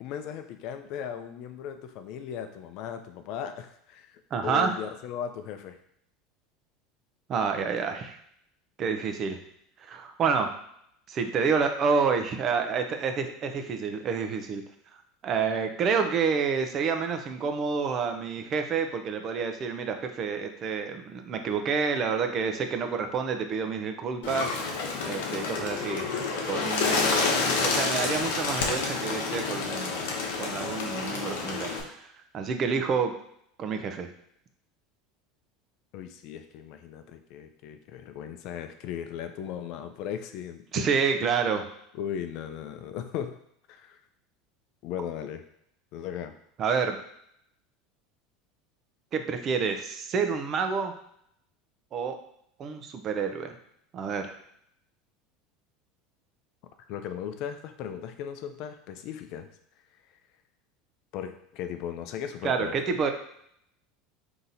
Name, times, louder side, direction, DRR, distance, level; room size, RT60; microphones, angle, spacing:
voice 1, 0.0-4.1 4.4-5.8 35.9-40.9 41.9-43.4 43.7-44.0 44.8-45.4 45.9-46.3 56.9-59.5 61.1-63.1, left 9 dB, 60° left, 8 dB, 0.5 m, -37 dB
voice 2, 4.3-4.8 7.3-8.2 8.8-9.4 9.8-10.6 11.1-14.6 15.2-26.1 26.5-30.0 30.4-33.1 33.6-34.1 40.7-41.7 46.6-47.0 49.1-50.9 51.9-52.2 52.6-53.6 53.9-54.3 62.4-63.1, right 5 dB, 40° right, 6 dB, 0.6 m, -28 dB
Bird, 24.2-31.8, left 4 dB, 80° left, 0.8 m, -29 dB
3.8 x 2.9 x 4.0 m, 0.71 s
supercardioid pair, 110°, 0 cm